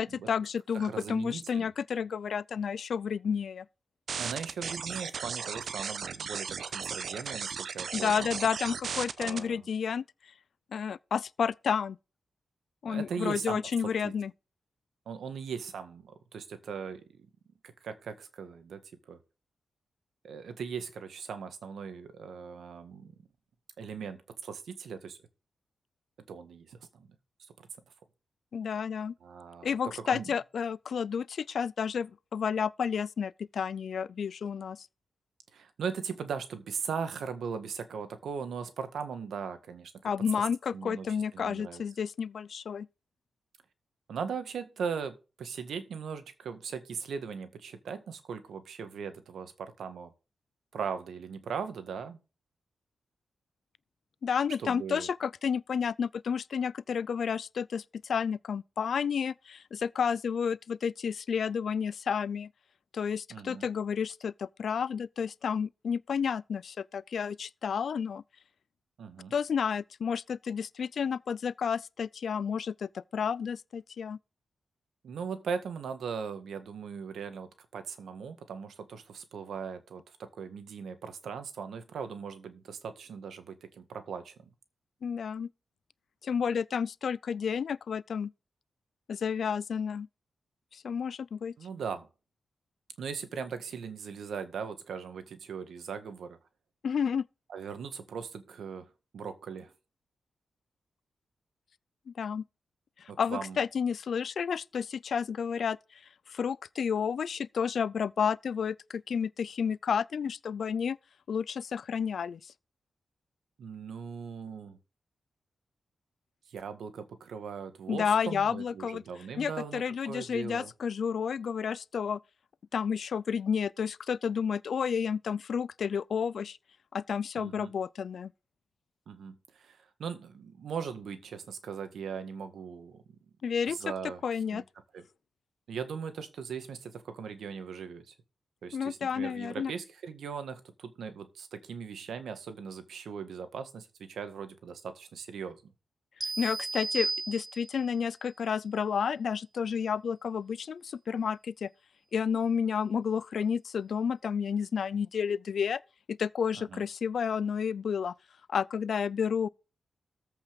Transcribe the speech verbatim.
Кстати, бы так же думаю, потому что разоменить. некоторые говорят, она еще вреднее. Она еще вреднее в плане того, что она будет более как канцерогенная, насколько я понял. Да-да-да, там какой-то А, ингредиент, э, аспартан. Он Это и есть вроде сам очень асфальтит. вредный. Он, он и есть сам, э, то есть это, и как, как, как сказать, да, типа, э, это и есть, короче, самый основной эм, элемент подсластителя, то есть э, это он и есть основной, сто процентов он. Да-да. А, Его, то, как он, кстати, э, кладут сейчас даже в а-ля полезное питание, я вижу у нас. ну это типа, да, чтобы без сахара было, без всякого такого, но аспартам, он, да, конечно, как Обман подсластитель, мне он какой-то, очень мне сильно не кажется, нравится. здесь небольшой. Надо вообще-то посидеть немножечко, всякие исследования почитать, насколько вообще вред этого аспартама правда или неправда, да, Да, но там чтобы... тоже как-то непонятно, потому что некоторые говорят, что это специальные компании заказывают вот эти исследования сами. То есть кто-то Мгм. говорит, что это правда. То есть там непонятно все так. Я читала, но Мгм. кто знает, может, это действительно под заказ статья, может, это правда статья. Ну вот поэтому надо, я думаю, реально вот копать самому, потому что то, что всплывает вот в такое медийное пространство, оно и вправду может быть достаточно даже быть таким проплаченным. Да. Тем более там столько денег в этом завязано. Все может быть. Ну да. Но если прям так сильно не залезать, да, вот скажем, в эти теории заговора, а вернуться просто к брокколи. Да. А Вот вы, вам... кстати, не слышали, что сейчас говорят, фрукты и овощи тоже обрабатывают какими-то химикатами, чтобы они лучше сохранялись? Ну, яблоко покрывают Да, воском, но это яблоко. уже Вот давным-давно некоторые люди такое же едят с дело. кожурой, говорят, что там еще вреднее. То есть кто-то думает, ой, я ем там фрукт или овощ, а там все Мгм. обработанное. Мгм. Ну, н- может быть, честно сказать, я не могу Верите в за такое, нет? химикаты. Я думаю, то, что в зависимости от того, в каком регионе вы живете. То есть, Ну если, да, например, в наверное. европейских регионах, то тут на- вот с такими вещами, особенно за пищевую безопасность, отвечают вроде бы достаточно серьезно. Ну, я, кстати, действительно несколько раз брала, даже тоже яблоко в обычном супермаркете, и оно у меня могло храниться дома, там, я не знаю, недели две, и такое же Мгм. красивое оно и было. А когда я беру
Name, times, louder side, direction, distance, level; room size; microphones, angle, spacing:
voice 1, 0.0-3.7 7.9-10.0 10.7-12.0 12.8-14.3 28.5-29.1 29.6-34.9 40.0-42.9 54.2-62.5 62.9-68.2 69.3-74.2 85.0-85.5 86.2-88.3 89.1-90.1 90.7-91.5 96.8-97.3 102.1-102.4 103.0-105.8 106.3-111.0 111.3-112.5 117.9-119.0 119.4-122.2 122.7-126.6 126.9-128.3 133.4-133.8 134.2-134.6 138.7-139.7 146.4-151.7 152.1-155.8 156.1-158.1 158.5-159.5, left 7 dB, 60° left, 0.5 m, -31 dB
voice 2, 0.7-1.7 4.2-8.3 9.2-9.7 12.8-14.1 15.1-17.3 17.8-18.8 19.1-19.2 20.2-23.1 23.8-25.2 26.3-27.1 27.4-27.5 29.2-30.3 35.5-39.9 40.7-41.8 44.1-50.1 50.7-52.2 54.6-55.1 63.3-63.7 69.0-69.3 75.0-84.5 91.6-92.1 93.0-96.4 97.5-99.7 103.1-103.6 113.6-114.8 116.5-120.7 127.4-127.7 129.1-133.2 133.7-134.2 134.5-134.6 134.9-135.0 135.7-138.1 138.6-145.7 156.5-156.8, right 6 dB, 85° right, 1.7 m, -39 dB
data proccessing malfunction, 4.1-9.4, right 6 dB, 60° right, 0.9 m, -36 dB
sound 1, 146.2-147.9, right 3 dB, 15° right, 0.7 m, -34 dB
14.0 x 5.5 x 5.2 m
wide cardioid pair, 145°, 0 cm